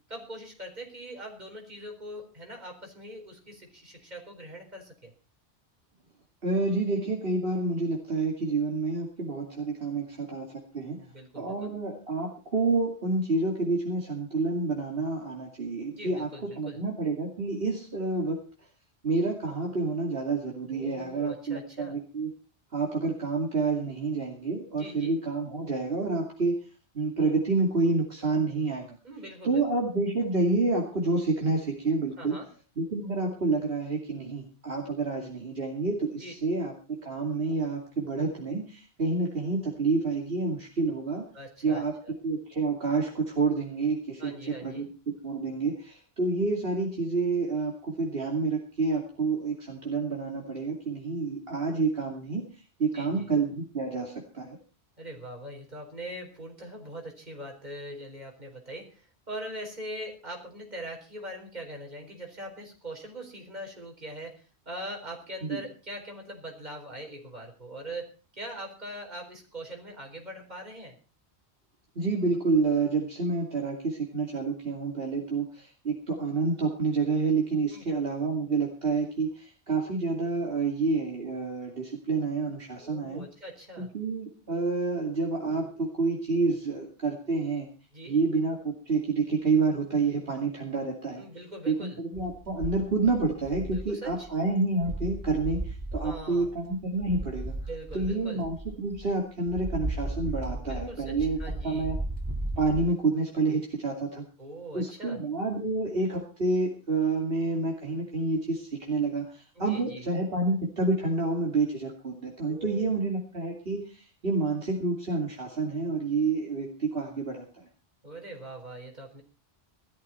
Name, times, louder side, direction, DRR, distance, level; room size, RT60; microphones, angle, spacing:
voice 1, 0.1-5.1 10.9-11.7 15.9-16.8 20.7-22.0 24.7-25.1 29.0-29.6 32.2-32.5 36.1-36.3 41.3-42.1 44.2-44.9 52.8-53.3 55.0-71.0 77.7-77.9 82.8-83.9 87.9-88.2 91.2-92.0 93.6-94.3 96.0-96.5 97.6-98.4 100.4-101.9 104.4-105.2 109.6-110.1 112.4-112.9 118.0-119.2, right 1 dB, 40° right, 1 dB, 4.5 m, -42 dB
voice 2, 6.4-11.0 11.4-18.4 19.0-22.3 22.7-26.5 26.9-29.0 29.4-32.3 32.8-41.2 41.6-41.9 42.2-44.8 45.2-52.5 52.8-54.6 65.5-65.6 72.0-83.2 83.8-87.7 88.1-91.2 91.7-97.6 97.9-101.4 101.6-102.0 102.6-104.2 104.7-117.7, right 3 dB, 60° right, -1 dB, 2.9 m, -28 dB
sound 1, 92.1-94.4 94.8-99.1 99.5-102.8, right 1 dB, 20° right, 2.2 m, -36 dB
17.0 x 13.5 x 4.4 m, 0.35 s
omnidirectional pair, 1.1 m